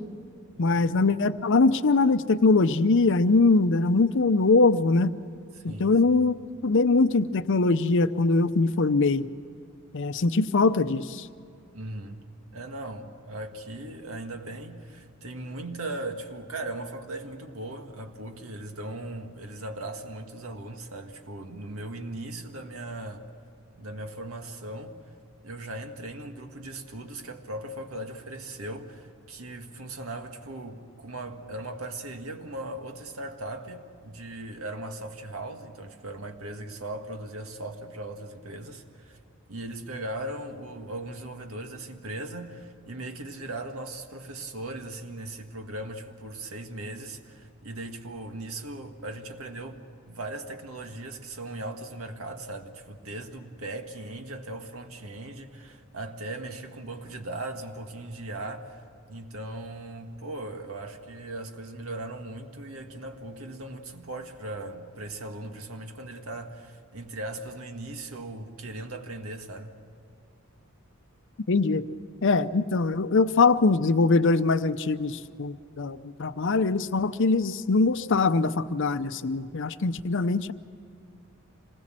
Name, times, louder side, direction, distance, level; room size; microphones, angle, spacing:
voice 1, 0.6-5.1 5.6-6.3 6.6-9.3 9.9-11.3 71.5-71.9 72.2-80.5, left 3 dB, 60° left, 0.7 m, -22 dB
voice 2, 5.6-6.3 11.7-12.2 12.5-23.3 23.8-25.0 25.4-39.2 39.5-49.8 50.1-69.7, right 2 dB, 90° right, 1.8 m, -38 dB
26.0 x 20.0 x 7.6 m
head